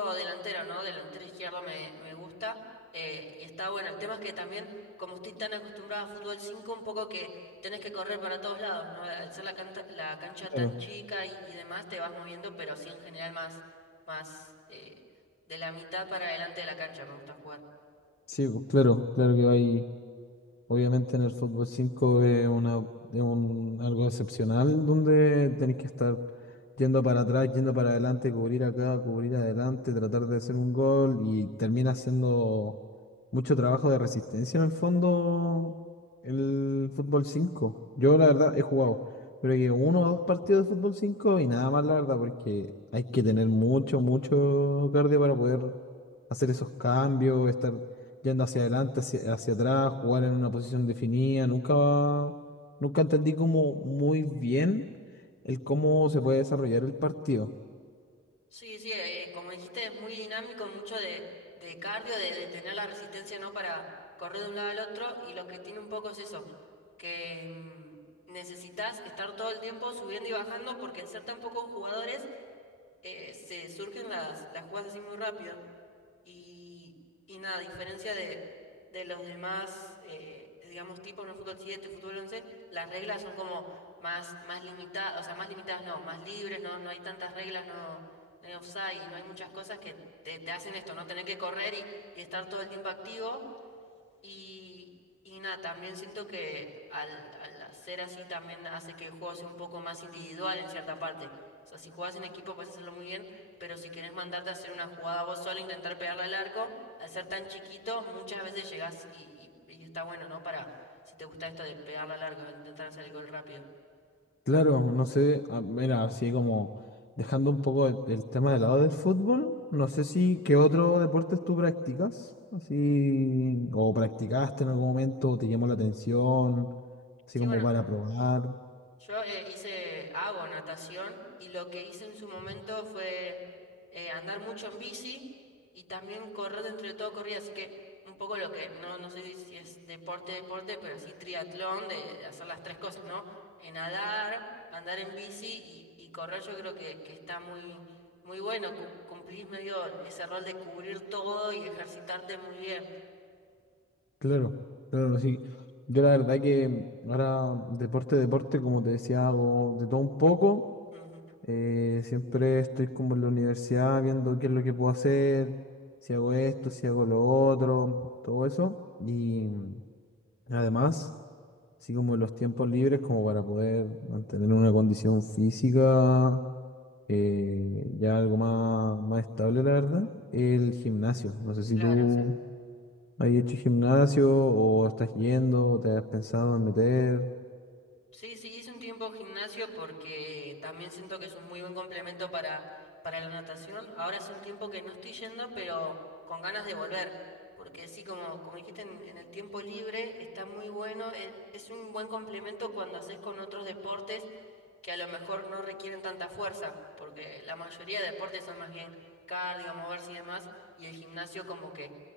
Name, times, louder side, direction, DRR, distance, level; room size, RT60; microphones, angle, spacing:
voice 1, 0.0-2.6 2.9-4.7 5.0-7.3 7.6-13.6 14.1-14.9 15.5-17.6 38.8-38.9 58.5-61.2 61.6-63.8 64.2-66.4 67.0-67.9 68.3-72.2 73.0-75.6 76.2-76.9 77.3-78.4 78.9-82.4 82.7-88.0 88.4-89.9 90.2-91.8 92.1-93.4 94.2-94.9 95.2-101.3 101.7-106.7 107.0-110.7 111.1-113.6 120.2-120.3 127.3-127.7 129.0-133.4 133.9-135.2 135.7-137.7 138.0-144.4 144.7-147.8 148.2-152.9 160.9-161.2 181.8-182.1 188.1-192.6 193.0-195.9 196.3-197.1 197.6-204.2 204.8-208.9 209.3-210.5 210.8-211.9, left 1 dB, 35° left, -2 dB, 5.0 m, -39 dB
voice 2, 18.3-19.8 20.7-26.2 26.8-32.7 33.3-35.7 36.2-39.0 39.4-42.7 42.9-45.7 46.3-47.8 48.2-52.3 52.8-54.9 55.4-57.5 114.5-116.7 117.2-126.7 127.3-128.6 154.2-154.5 154.9-155.4 155.9-160.6 161.5-165.5 166.1-168.0 168.2-169.8 170.5-171.1 171.9-176.4 177.1-182.3 183.2-187.3, left 2 dB, 50° left, 6 dB, 0.7 m, -26 dB
26.5 x 21.0 x 9.7 m, 2.2 s
head